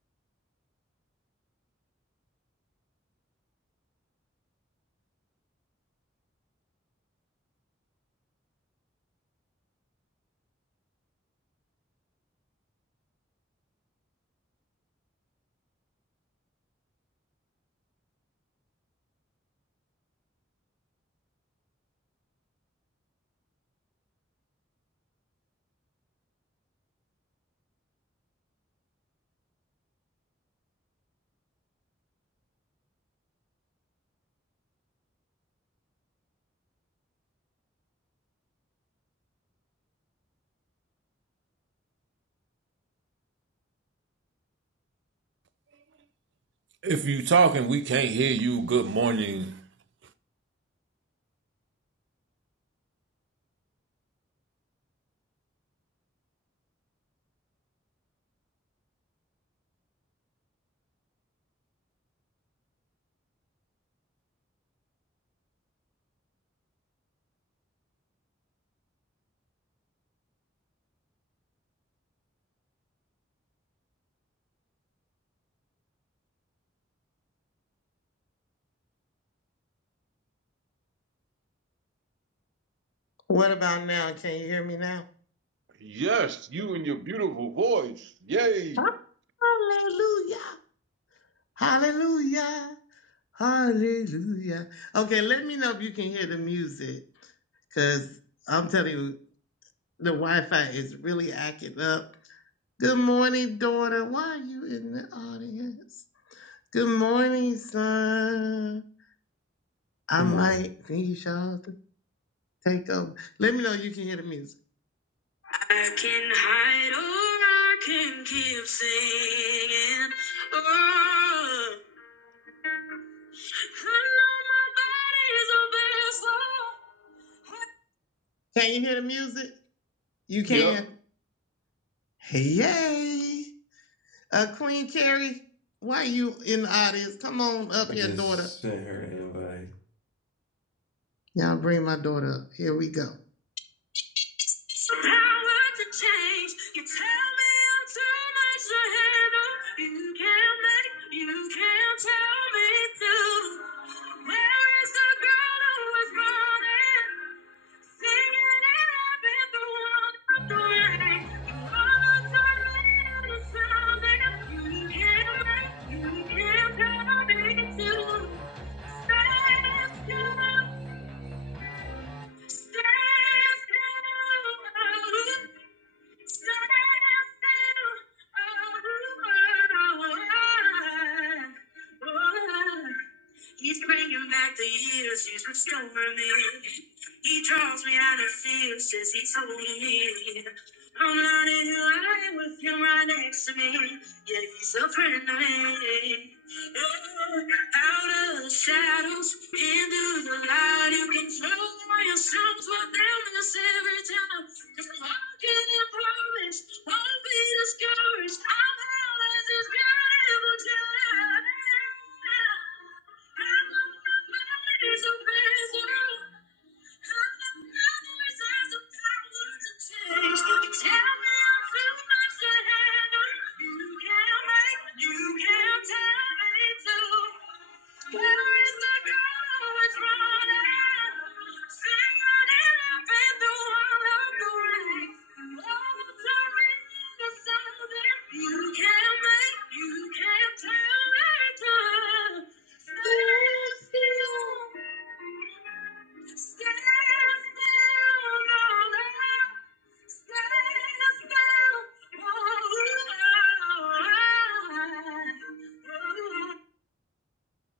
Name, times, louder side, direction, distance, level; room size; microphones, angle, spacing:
voice 1, 46.8-49.6 85.8-88.8 130.5-130.8, right 4 dB, 65° right, 0.5 m, -25 dB
voice 2, 83.3-85.0 88.8-88.9 89.4-90.6 91.6-92.8 93.4-97.0 97.7-98.1 98.5-99.1 100.0-102.0 102.8-105.8 106.4-108.8 110.1-111.6 112.6-114.5 115.4-127.7 128.6-129.5 130.3-130.8 132.2-133.5 134.3-135.4 135.8-138.5 141.3-143.1 144.2-157.5 158.0-168.7 169.1-171.1 171.6-175.7 176.2-178.0 178.3-183.1 183.4-213.0 213.3-216.3 217.0-242.4 242.9-249.6 250.3-251.9 252.1-256.5, left 5 dB, 80° left, 0.6 m, -26 dB
voice 3, 110.2-110.6 137.9-139.7, left 1 dB, 55° left, 1.3 m, -33 dB
sound 1, 160.4-172.3, right 1 dB, ahead, 1.1 m, -39 dB
6.6 x 5.5 x 4.3 m
head